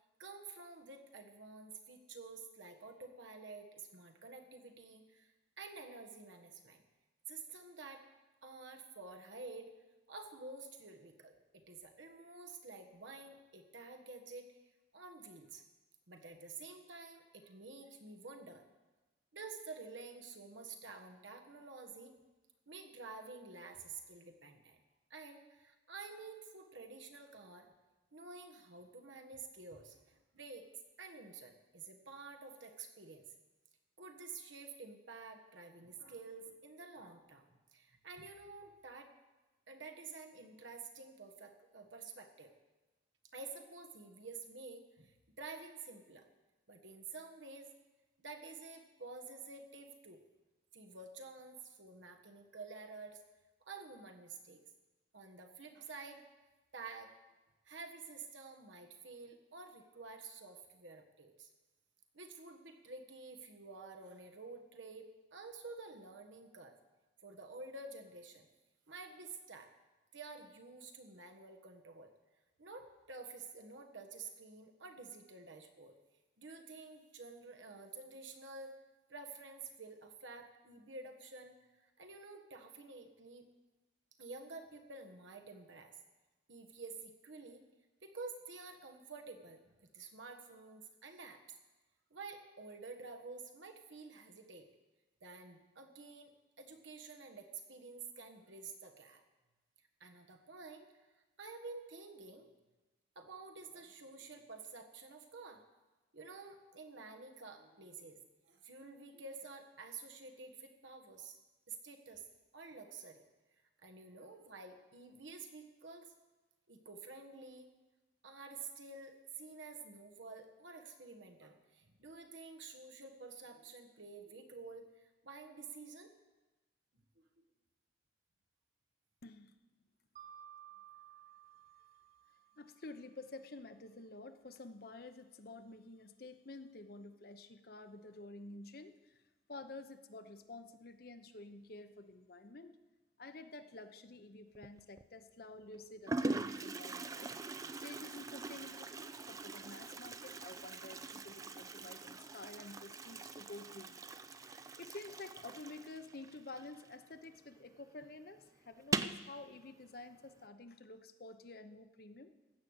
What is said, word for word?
come from with advanced features like autopilot, smart connectivity, and energy management. Systems that are far ahead of most fuel vehicles. It is almost like buying a tech gadget on wheels. But at the same time, it makes me wonder, does the relying so much on technology make driving less skill dependent? And I mean, for traditional car, knowing how to manage gears, brakes, and engine is a part of the experience. Could this shift impact driving skills in the long term? And you know that that is an interesting perfect, uh, perspective. I suppose E Vs make driving simpler, but in some ways that is a positive too. Fewer chance for mechanical errors or human mistakes. On the flip side, tag heavy system might fail or require software updates, which would be tricky if you are on a road trip. Also, the learning curve for the older generation might be stuck. They are used to manual control, not touch, not touch screen or digital dashboard. Do you think gener- uh, generational preference will affect E V adoption? And you know, definitely younger people might embrace E Vs equally because they are comfortable with smartphones and apps, while older drivers might feel hesitate. Then again, education and experience can bridge the gap. Another point I have been thinking about is the social perception of car. You know, in many car places, fuel vehicles are associated with powers, status, or luxury. And you know, while E Vs vehicles, eco-friendly, are still seen as novel or experimental. Do you think social perception play a big role buying decision? Absolutely, perception matters a lot. For some buyers, it's about making a statement. They want a flashy car with a roaring engine. For others, it's about responsibility and showing care for the environment. I read that luxury E V brands like Tesla or Lucid are focused on status and sustainability, but for the mass market, I wonder if people should compromise on style and prestige to go green. It seems like automakers need to balance aesthetics with eco friendliness. Have you noticed how E V designs are starting to look sportier and more premium?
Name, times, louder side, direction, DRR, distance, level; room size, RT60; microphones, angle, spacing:
voice 1, 0.2-6.8 7.3-8.1 8.4-9.7 10.1-14.6 14.9-15.6 16.1-18.6 19.3-22.1 22.7-24.8 25.1-27.7 28.1-30.7 31.0-33.2 34.0-37.5 37.7-39.1 39.7-42.5 43.3-46.3 46.7-47.7 48.2-50.2 50.7-53.2 53.6-54.6 55.1-56.2 56.7-57.1 57.6-61.5 62.1-66.8 67.2-68.5 68.9-69.7 70.1-72.1 72.6-75.9 76.4-78.7 79.1-83.5 84.2-86.0 86.5-87.6 88.0-91.4 92.1-94.7 95.2-96.3 96.6-99.2 100.0-100.9 101.4-102.5 103.1-105.6 106.1-108.2 108.5-111.4 111.7-112.3 112.5-113.2 113.8-116.1 116.7-117.7 118.2-126.1 127.4-127.5, right 4 dB, 85° right, 4 dB, 1.5 m, -50 dB
voice 2, 129.2-129.5 132.6-139.2 139.5-142.8 143.2-154.0 154.3-162.3, left 2 dB, 55° left, 10 dB, 0.8 m, -51 dB
Mallet percussion, 130.2-132.9, right 10 dB, 40° right, 1.6 m, -57 dB
Toilet flush, 144.5-145.0 145.7-145.8 146.1-157.4 157.6-157.7 158.0-158.1 158.8-159.3, right 3 dB, 20° right, 0.4 m, -42 dB
15.5 x 6.5 x 8.8 m, 1.1 s
head